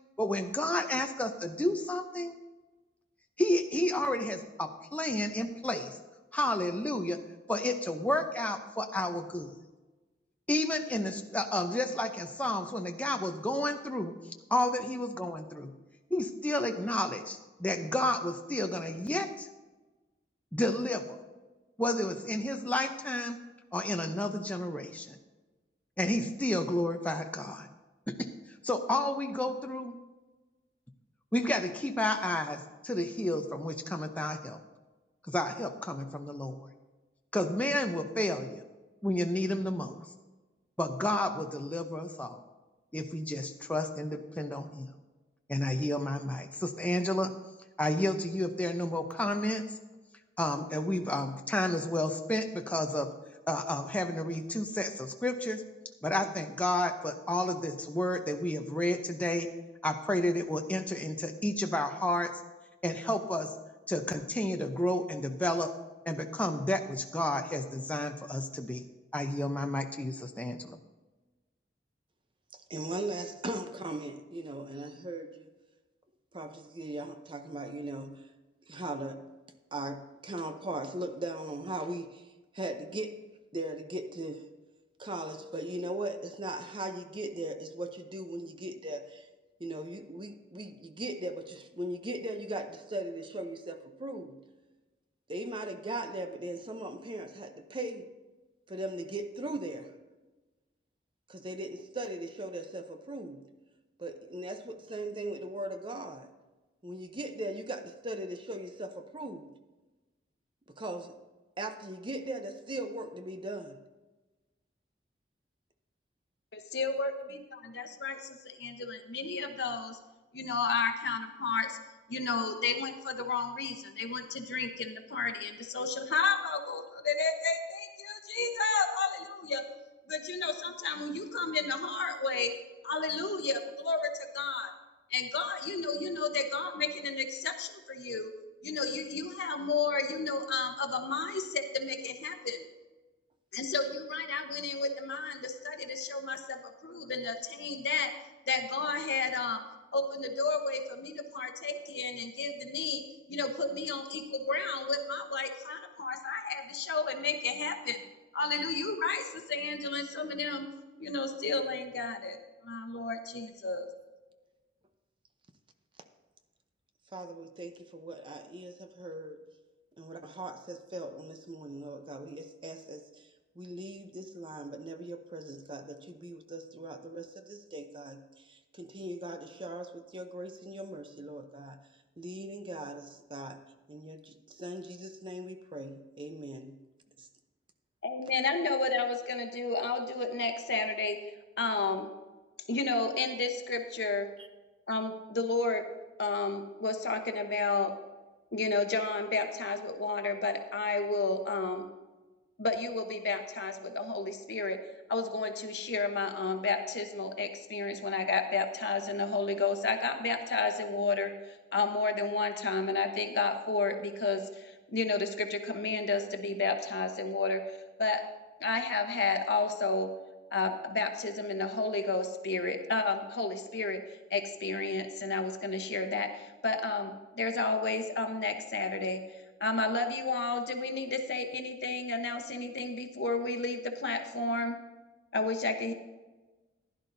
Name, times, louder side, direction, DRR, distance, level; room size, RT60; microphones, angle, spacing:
voice 1, 0.2-2.4 3.4-6.0 6.3-7.2 7.5-9.5 10.5-14.1 14.5-15.7 16.1-19.5 20.5-21.2 21.8-23.4 23.7-25.2 26.0-27.7 28.1-28.3 28.6-30.0 31.3-34.6 35.3-36.7 37.3-38.6 39.0-40.0 40.8-42.4 42.9-44.9 45.5-47.3 47.8-49.7 50.4-53.1 53.5-55.6 56.0-59.5 59.8-62.4 62.8-63.5 63.9-65.7 66.1-68.8 69.1-70.8, left 1 dB, 10° left, 4 dB, 0.6 m, -31 dB
voice 2, 72.5-75.5 76.3-78.2 78.7-79.3 79.7-83.2 83.5-84.5 85.0-89.3 89.6-94.4 95.3-98.1 98.7-99.9 101.3-103.5 104.0-106.3 106.8-109.5 110.7-111.2 111.6-113.8 167.1-169.4 170.0-173.3 173.6-181.8 182.2-183.6 183.9-186.8 187.2-187.3 194.4-194.5, right 1 dB, 30° right, 7 dB, 0.7 m, -39 dB
voice 3, 116.5-120.0 120.3-121.8 122.1-129.6 130.1-132.5 132.8-134.7 135.1-138.3 138.6-142.6 143.5-146.6 146.8-148.1 148.5-149.6 149.9-153.0 153.3-158.0 158.3-160.7 161.0-162.4 162.6-163.9 188.0-191.2 191.6-192.1 192.7-194.3 194.9-195.8 196.2-197.9 198.5-201.8 202.6-204.8 205.1-211.3 211.7-218.2 218.6-220.1 220.5-229.2 229.6-234.8 235.3-235.9, left 4 dB, 70° left, 5 dB, 1.0 m, -32 dB
15.5 x 11.0 x 2.7 m, 1.2 s
head